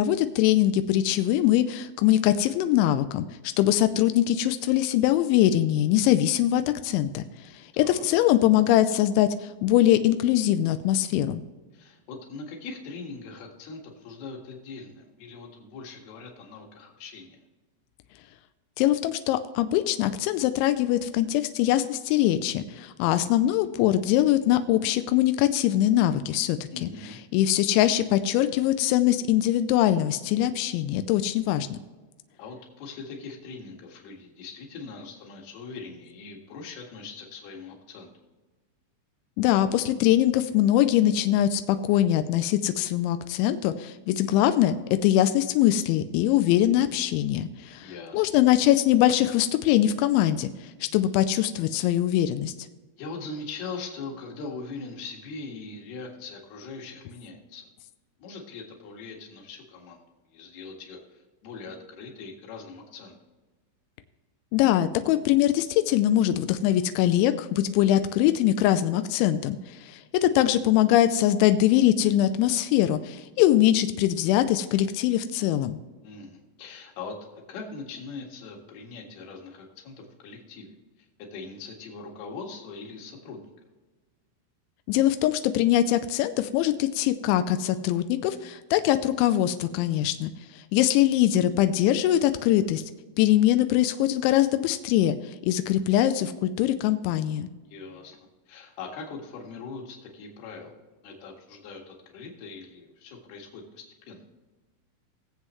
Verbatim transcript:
Проводят тренинги по речевым и коммуникативным навыкам, чтобы сотрудники чувствовали себя увереннее, независимо от акцента. Это в целом помогает создать более инклюзивную атмосферу. Вот на каких тренингах акцент обсуждают отдельно? Или вот больше говорят о навыках общения? Дело в том, что обычно акцент затрагивает в контексте ясности речи, а основной упор делают на общие коммуникативные навыки все-таки. И все чаще подчеркивают ценность индивидуального стиля общения. Это очень важно. А вот после таких тренингов люди действительно становятся увереннее и проще относятся к своему акценту? Да, после тренингов многие начинают спокойнее относиться к своему акценту, ведь главное– это ясность мыслей и уверенное общение. Ясно. Можно начать с небольших выступлений в команде, чтобы почувствовать свою уверенность. Я вот замечал, что когда уверен в себе и реакция окружающих меняется. Может ли это повлиять на всю команду и сделать ее более открытой к разным акцентам? Да, такой пример действительно может вдохновить коллег быть более открытыми к разным акцентам. Это также помогает создать доверительную атмосферу и уменьшить предвзятость в коллективе в целом. М. А вот как начинается принятие разных акцентов в коллективе? Это инициатива руководства или сотрудников? Дело в том, что принятие акцентов может идти как от сотрудников, так и от руководства, конечно. Если лидеры поддерживают открытость, перемены происходят гораздо быстрее и закрепляются в культуре компании. Ясно. А как вот формируются такие правила? Это обсуждают открыто или все происходит постепенно?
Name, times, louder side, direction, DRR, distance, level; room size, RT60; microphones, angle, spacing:
voice 1, 0.0-3.3 3.6-7.2 7.8-9.3 9.6-11.4 18.8-26.9 27.3-31.8 39.4-50.5 50.9-52.5 64.5-75.8 84.9-90.3 90.7-92.8 93.2-95.2 95.4-97.5, left 12 dB, 90° left, 10 dB, 2.6 m, -22 dB
voice 2, 7.7-8.1 11.7-17.4 26.7-27.2 32.4-38.1 47.8-48.3 53.0-57.7 58.2-60.0 60.3-63.1 76.0-77.2 77.5-83.5 97.6-100.8 101.0-104.2, left 4 dB, 60° left, 1 dB, 3.2 m, -41 dB
20.5 x 7.6 x 3.1 m, 1.2 s
omnidirectional pair, 5.9 m